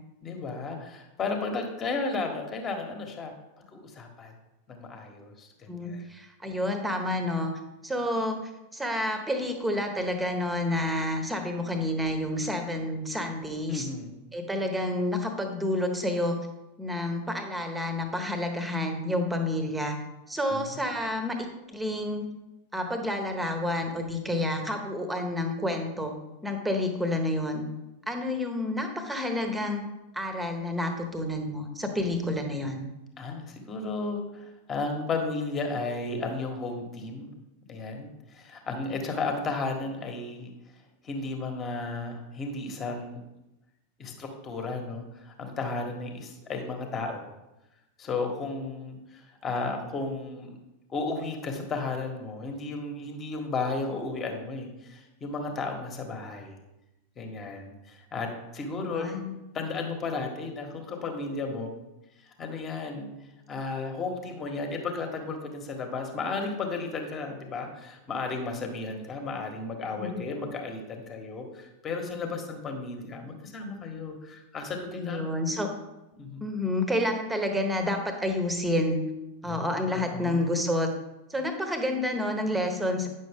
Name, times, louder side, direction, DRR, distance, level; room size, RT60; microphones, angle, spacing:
voice 1, 0.2-3.3 3.7-4.3 4.7-6.1 13.7-14.1 20.5-20.6 33.2-37.3 37.7-40.5 41.0-43.2 44.0-47.3 48.0-50.6 50.9-56.6 57.2-59.1 59.5-61.7 62.2-63.1 63.5-75.3 76.2-76.5 79.4-80.5, left 3 dB, 25° left, 4 dB, 1.5 m, -34 dB
voice 2, 5.7-7.5 7.8-13.9 14.3-16.4 16.8-20.0 20.3-22.3 22.7-26.1 26.4-27.6 28.1-29.8 30.1-32.8 58.7-59.3 70.0-70.2 74.9-75.7 76.4-79.0 79.4-80.9 81.3-83.1, left 1 dB, 5° right, 5 dB, 1.2 m, -29 dB
9.6 x 6.3 x 3.6 m, 0.97 s
figure-of-eight pair, 90°, 0 cm